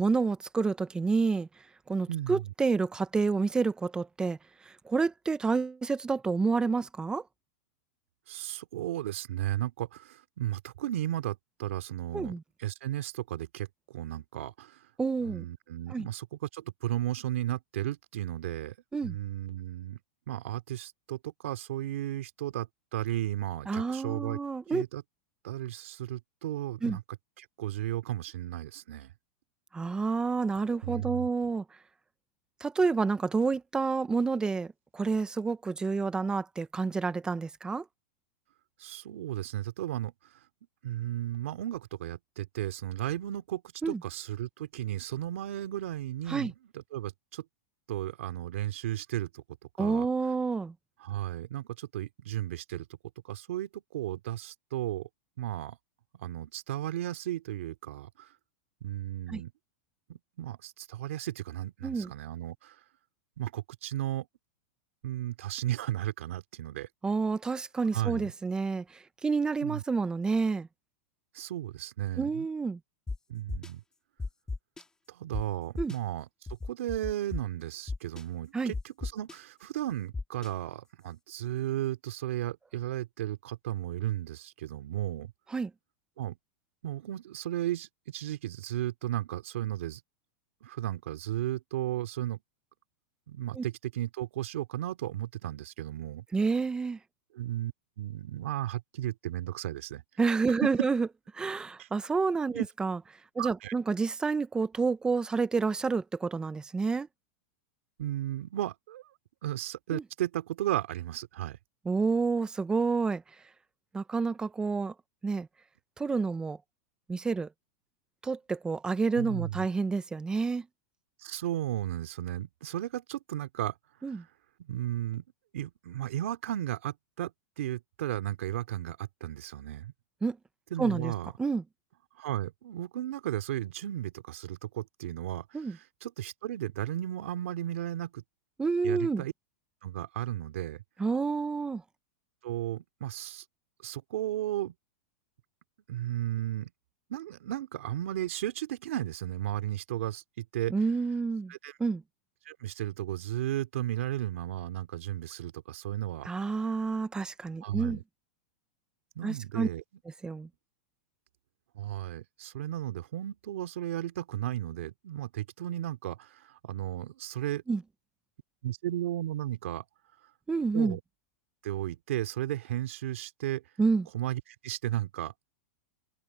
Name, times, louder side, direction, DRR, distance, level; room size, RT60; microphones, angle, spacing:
voice 1, 0.0-1.5 1.9-4.4 4.9-7.2 12.1-12.4 15.0-15.4 15.9-16.1 18.9-19.2 23.7-24.8 26.8-27.0 29.7-31.6 32.6-37.8 43.8-44.0 46.3-46.5 49.8-50.7 59.3-59.4 61.8-62.1 67.0-68.8 69.2-70.7 72.2-72.8 75.8-75.9 78.5-78.7 85.5-85.7 93.6-93.7 96.3-97.0 100.2-101.1 101.3-103.0 103.4-107.1 109.9-110.0 111.8-113.2 113.9-114.9 115.2-115.5 116.0-116.6 117.1-117.5 118.2-120.6 124.0-124.2 130.2-130.4 130.8-131.1 131.4-131.6 135.5-135.8 138.6-139.2 141.0-141.8 150.7-151.5 151.8-152.0 156.3-158.0 159.2-159.7 160.2-160.5 167.7-167.8 170.5-171.0 173.8-174.1, right 4 dB, 10° right, 0.9 m, -29 dB
voice 2, 2.1-2.5 8.3-13.7 13.9-14.8 15.2-16.3 16.5-18.7 19.0-20.0 20.3-24.4 24.7-25.0 25.4-27.0 27.4-29.1 30.8-31.3 38.8-40.1 40.8-47.4 47.9-49.4 49.8-50.1 51.0-52.9 53.2-55.1 55.4-55.8 56.2-58.3 58.8-59.5 60.1-62.7 63.4-64.3 65.0-66.9 67.9-68.3 69.6-69.8 71.3-72.5 73.3-73.8 75.1-76.3 76.7-85.3 86.2-86.4 86.8-90.0 90.6-92.4 93.3-96.2 97.3-97.7 98.0-100.0 100.6-100.7 101.8-101.9 102.5-102.7 103.4-103.7 108.0-109.0 109.4-111.6 119.2-119.7 121.2-123.7 124.1-124.2 124.7-125.2 125.5-127.3 127.6-129.9 130.7-131.3 132.2-138.2 138.8-139.3 139.8-140.8 142.4-143.4 143.8-144.7 145.9-146.7 147.1-150.7 151.5-151.8 152.4-156.3 157.6-158.0 159.2-159.8 161.7-166.3 166.6-167.6 168.6-169.8 170.7-171.0 171.6-173.6 174.1-175.5, right 13 dB, 75° right, 3.0 m, -34 dB
sound 1, 73.1-73.2 73.5-73.7 74.2-74.8 75.3-75.4 75.7-76.0 76.5-77.4 77.9-78.2 78.7-79.4 80.1-80.5, left 3 dB, 10° left, 2.2 m, -35 dB
open air
supercardioid pair, 145°, 7 cm